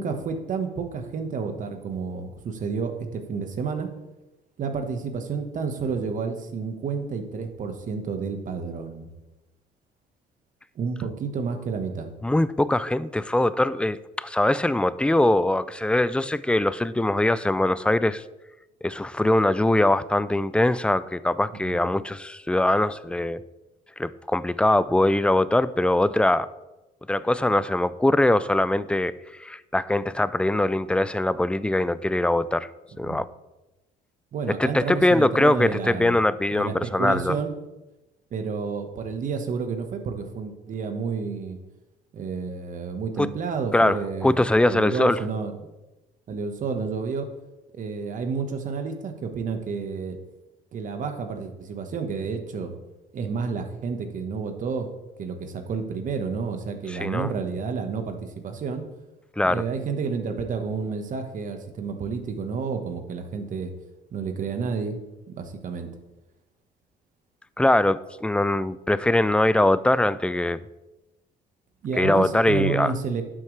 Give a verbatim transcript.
Nunca fue tan poca gente a votar como sucedió este fin de semana. La participación tan solo llegó al cincuenta y tres por ciento del padrón. Un poquito más que la mitad. Muy poca gente fue a votar. Eh, ¿sabés el motivo a que se debe? Yo sé que los últimos días en Buenos Aires eh, sufrió una lluvia bastante intensa que capaz que a muchos ciudadanos se le, se le complicaba poder ir a votar, pero otra, otra cosa no se me ocurre, o solamente la gente está perdiendo el interés en la política y no quiere ir a votar. Se va. Bueno, Te, te estoy pidiendo, creo que te estoy pidiendo una opinión personal, ¿no? Pero por el día seguro que no fue, porque fue un día muy, eh, muy templado. Claro, fue, justo ese día salió el sol. No, salió el sol, no llovió. Eh, hay muchos analistas que opinan que, que la baja participación, que de hecho es más la gente que no votó que lo que sacó el primero, ¿no? O sea que sí, ganó ¿no? en realidad la no participación. Claro. Eh, hay gente que lo interpreta como un mensaje al sistema político, ¿no? O como que la gente no le cree a nadie, básicamente. Claro, no, prefieren no ir a votar antes que, y que ir a votar y...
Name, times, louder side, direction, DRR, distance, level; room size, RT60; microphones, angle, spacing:
voice 1, 0.0-3.9 4.6-9.1 10.7-12.1 21.6-21.8 33.0-33.2 34.3-36.2 36.5-37.5 38.3-41.6 42.1-44.4 44.7-45.7 46.3-47.3 47.7-50.2 50.7-52.7 53.1-54.9 55.2-58.8 59.4-63.7 64.1-65.0 65.3-65.9 71.8-73.2, right 5 dB, 50° right, 7 dB, 1.3 m, -30 dB
voice 2, 12.2-18.2 18.8-23.4 24.0-26.5 27.1-32.7 33.0-33.3 34.6-37.3 43.2-43.3 43.7-45.2 56.9-57.3 59.4-59.6 67.6-70.6 72.0-72.9, left 1 dB, 5° left, 16 dB, 0.3 m, -22 dB
11.5 x 7.6 x 3.3 m, 1.0 s
cardioid pair, 110°, 17 cm